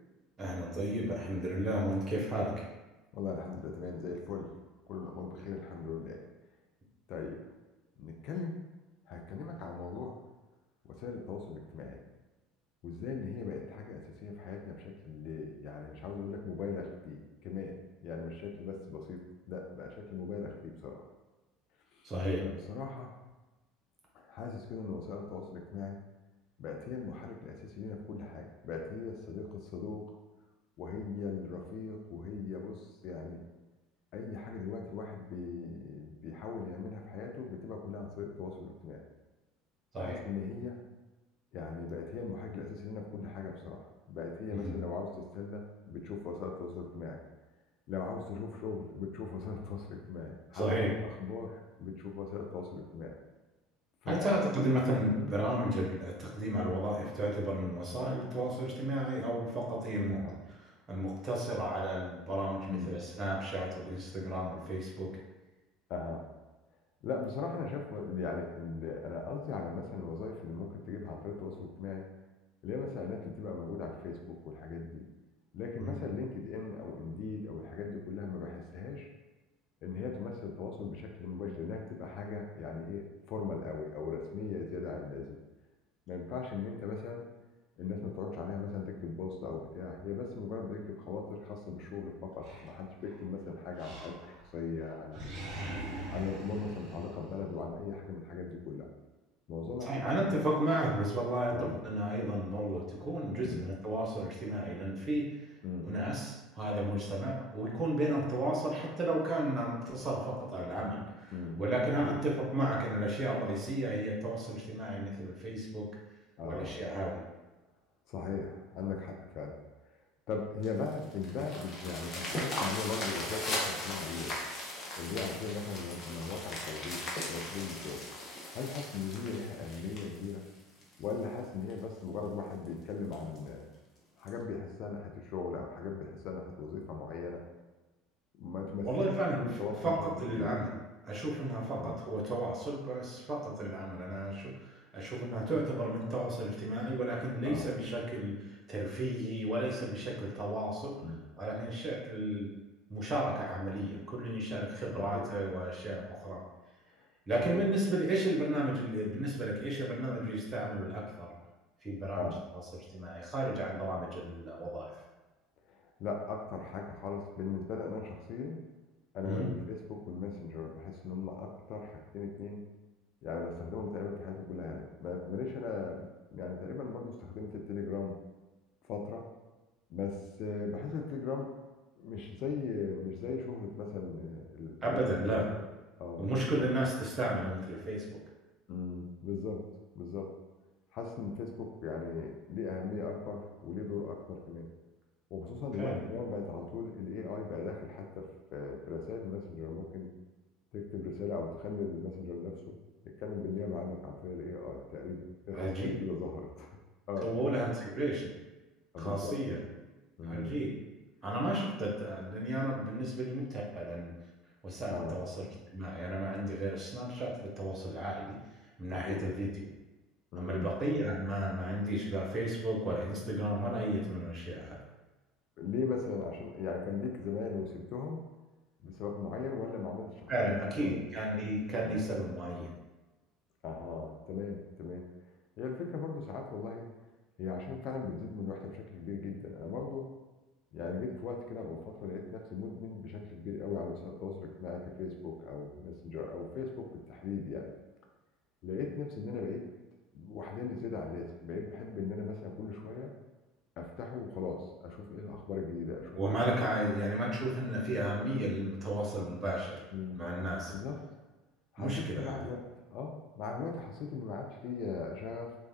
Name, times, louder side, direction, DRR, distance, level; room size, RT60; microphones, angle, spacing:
voice 1, 0.4-2.6 22.0-22.4 39.9-40.2 44.5-44.8 50.5-50.9 54.1-60.4 60.9-65.1 75.8-76.1 99.9-105.3 105.8-115.9 116.4-117.2 138.8-140.7 141.0-151.0 151.4-152.5 152.9-156.4 157.3-161.3 161.8-162.3 162.9-164.9 169.2-169.5 184.8-185.5 186.2-188.2 195.8-196.0 205.5-205.9 207.2-208.3 209.0-209.6 210.2-210.7 211.2-214.1 214.6-218.4 218.8-219.5 220.4-224.8 230.3-232.7 256.1-259.7 260.1-260.7 261.8-262.4, right 1 dB, 30° right, -3 dB, 1.0 m, -34 dB
voice 2, 3.1-4.5 4.9-6.2 7.1-7.4 8.0-8.6 9.1-10.2 11.0-12.0 12.8-19.2 19.5-21.0 22.0-22.1 22.4-23.1 24.1-26.0 26.6-30.0 30.8-33.4 34.1-39.0 40.0-40.8 41.5-47.2 47.9-53.1 54.0-54.3 55.1-55.4 60.1-60.3 62.7-62.9 65.9-66.2 67.0-72.1 72.6-75.1 75.5-79.1 79.8-85.4 86.1-87.2 87.8-95.3 96.1-98.9 99.5-100.4 101.5-101.7 103.4-103.6 105.6-105.9 111.3-111.6 112.0-112.2 116.4-116.7 118.1-119.5 120.3-124.3 125.0-127.0 127.3-128.0 128.5-130.4 131.0-133.7 134.2-137.4 138.4-139.9 140.3-140.5 141.8-142.0 147.4-147.7 151.0-151.3 155.0-155.3 157.0-157.1 157.4-157.7 162.1-162.4 165.7-168.6 169.1-172.6 173.2-176.0 176.3-178.1 178.9-179.2 179.9-181.5 182.0-185.4 186.0-186.3 186.6-186.7 188.7-189.6 189.9-190.3 190.9-194.7 195.3-198.3 198.5-200.1 200.7-202.8 203.2-206.7 207.1-207.3 208.9-209.4 210.2-210.6 214.9-215.2 218.9-219.2 220.3-220.7 225.6-228.2 228.8-230.6 230.8-231.0 231.8-232.0 233.6-235.0 235.6-236.8 237.4-240.1 240.7-247.7 248.6-249.6 250.1-253.1 253.8-256.4 256.9-257.1 259.9-260.2 260.7-261.0 261.7-262.6 262.9-265.5, left 5 dB, 55° left, 2 dB, 0.4 m, -39 dB
Animal, 92.4-93.2 93.8-94.5 94.8-97.8, right 1 dB, 55° right, 0.7 m, -43 dB
sound 1, 120.6-131.1 131.7-131.8 132.2-132.3 132.7-132.8 133.1-133.4 134.3-134.4, left 1 dB, 35° left, 0.8 m, -39 dB
3.1 x 2.2 x 2.8 m, 1.1 s
figure-of-eight pair, 65°, 0 cm